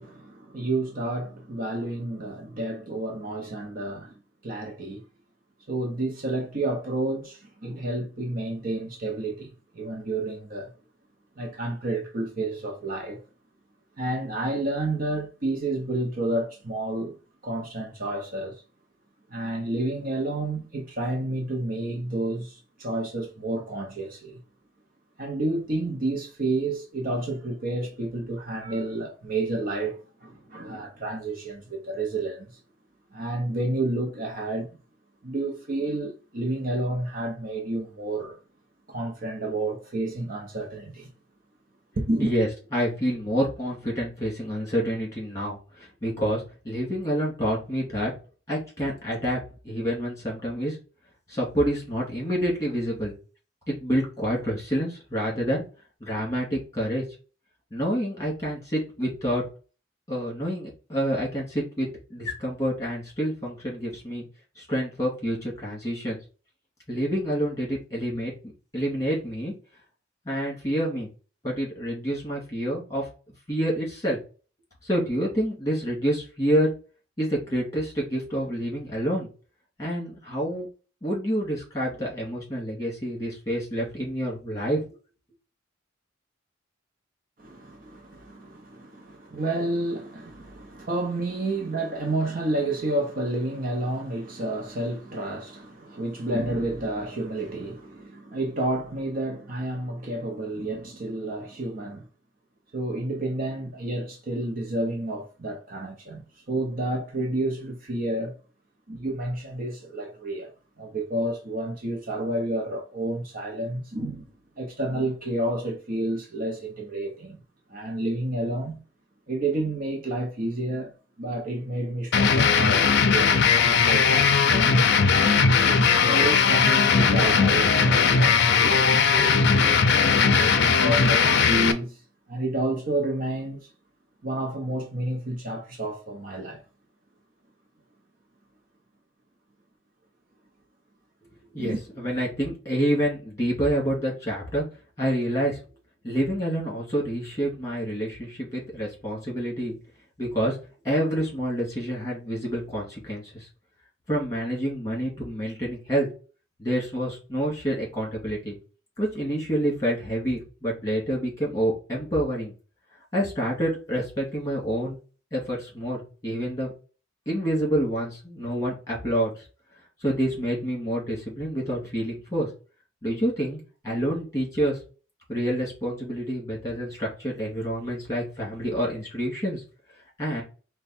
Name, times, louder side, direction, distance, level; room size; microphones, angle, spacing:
voice 1, 0.0-4.1 4.4-5.0 5.7-10.7 11.4-13.2 14.0-17.2 17.4-18.6 19.3-24.4 25.2-32.6 33.1-34.8 35.2-38.4 38.9-41.1 42.0-42.3 87.4-102.1 102.7-106.2 106.5-108.3 108.9-110.5 110.8-114.3 114.6-117.4 117.7-118.8 119.3-120.9 121.2-123.4 123.8-124.9 125.6-129.5 130.0-132.0 132.3-133.7 134.2-136.6 141.6-141.8, right 2 dB, 45° right, 0.8 m, -30 dB
voice 2, 42.2-48.1 48.5-49.4 49.6-50.8 51.3-53.1 53.7-55.6 56.0-57.0 57.7-59.4 60.1-64.2 64.6-66.2 66.9-68.3 68.7-69.5 70.3-71.1 71.4-73.1 73.5-74.2 74.8-76.7 77.2-79.3 79.8-80.7 81.0-84.8 141.5-144.6 145.0-145.6 146.0-149.8 150.2-150.6 150.8-153.5 154.1-156.1 156.6-158.5 159.0-162.5 163.1-165.0 165.3-166.7 167.3-169.5 170.0-172.5 173.0-174.8 175.3-179.6 180.2-180.4, equal, 15° left, 2.2 m, -28 dB
sound 1, 122.1-131.7, left 5 dB, 55° left, 0.5 m, -19 dB
4.5 x 2.3 x 4.2 m
head